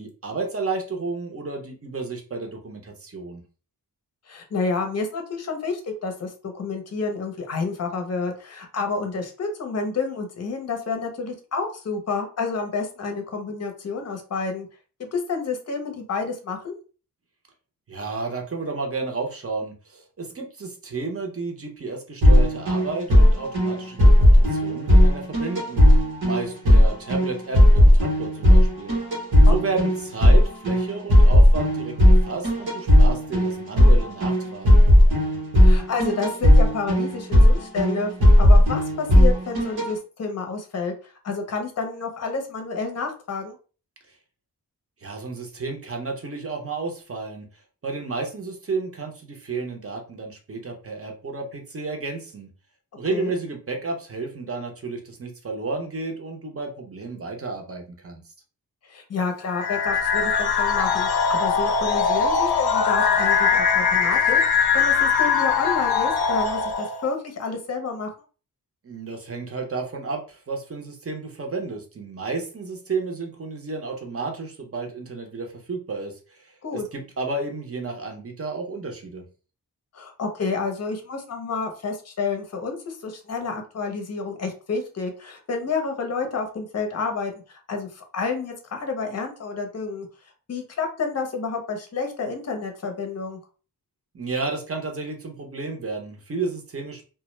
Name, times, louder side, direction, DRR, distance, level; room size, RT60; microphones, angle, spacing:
voice 1, 0.0-3.4 17.9-29.0 29.4-34.8 45.0-47.5 47.8-52.5 52.9-58.2 68.8-79.3 94.1-97.1, right 3 dB, 40° right, 2 dB, 0.7 m, -32 dB
voice 2, 4.3-14.7 15.1-16.7 29.5-29.9 35.6-38.1 38.4-43.6 53.1-53.3 58.8-64.4 64.7-68.1 76.6-76.9 79.9-90.1 90.5-93.4, left 4 dB, 45° left, 4 dB, 0.6 m, -29 dB
sound 1, 22.2-39.9, equal, 75° right, 1.1 m, -16 dB
Tilting - vertigo, 59.5-67.1, left 6 dB, 85° left, 0.5 m, -21 dB
2.2 x 2.0 x 3.0 m, 0.36 s
wide cardioid pair, 75°, 37 cm